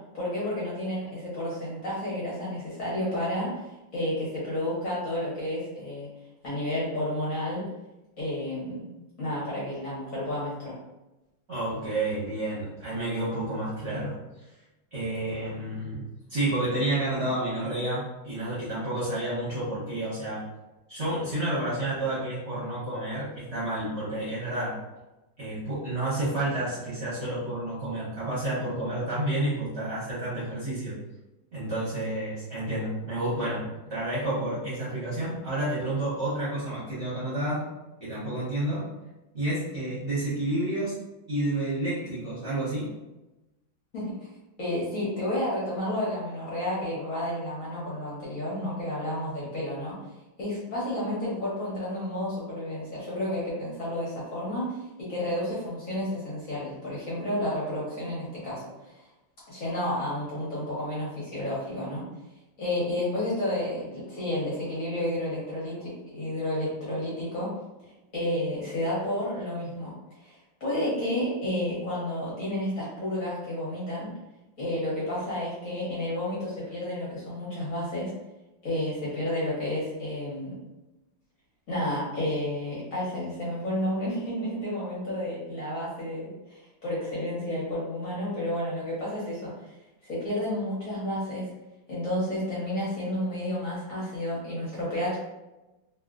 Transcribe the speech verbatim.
¿Por qué? Porque no tienen ese porcentaje de grasa necesario para eh, que se produzca todo lo que es eh, a nivel hormonal, eh, nada, para que la mujer pueda menstruar. Ok, bien, ahí me quedó un poco más claro. Em, sí, porque tenía que anotado amenorrea y, no, y tampoco sabía mucho por qué. O sea, yo, si uno lo relaciona toda que es por no comer, está mal, porque es verdad, eh, pu- no hace falta que sea solo por no comer, capaz sea por comer también y por ta- hacer tanto ejercicio. Entonces, entiendo. Me, gu- bueno, te agradezco por esa explicación. Ahora te pregunto otra cosa más que tengo que anotar, que tampoco entiendo, y es eh, desequilibrios hidroeléctricos, algo así. Eh, sí, te voy a retomar lo de la menorrea que va de la mano con lo anterior, ¿no? Que hablábamos del pelo, ¿no? Es básicamente el cuerpo entrando en modo supervivencia. Yo creo que hay que pensarlo de esa forma y que reduce funciones esenciales, por ejemplo, la reproducción en este caso, yendo a un punto un poco menos fisiológico, ¿no? Eh, y después esto de, sí, el desequilibrio hidroelectrolíti- hidroelectrolítico eh, se da por lo mismo. Puede que eh, cuando tienen estas purgas que vomitan, eh, lo que pasa es que en el vómito se pierden lo que son muchas bases, eh, se pierde lo que es, em, nada, eh, ay, se, se me fue el nombre en este momento de la base de- por excelencia del cuerpo humano, pero bueno, lo que pasa es eso, se pierden muchas bases, entonces termina siendo un medio más ácido y nuestro pH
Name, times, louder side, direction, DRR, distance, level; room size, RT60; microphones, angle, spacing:
voice 1, 0.1-3.6 3.9-6.1 6.4-7.7 8.2-8.9 9.2-10.7 43.9-44.1 44.6-50.0 50.4-59.0 59.5-62.0 62.6-67.5 68.1-69.9 70.2-74.1 74.6-78.1 78.6-80.5 81.7-89.5 90.1-91.5 91.9-95.2, left 1 dB, 50° left, -8 dB, 1.2 m, -31 dB
voice 2, 11.5-14.1 14.9-16.0 16.3-20.4 20.9-24.7 25.4-30.9 31.5-33.6 33.9-37.6 38.0-38.8 39.3-40.9 41.3-42.9, right 1 dB, 40° right, -10 dB, 1.0 m, -30 dB
2.9 x 2.7 x 2.4 m, 1.0 s
omnidirectional pair, 2.1 m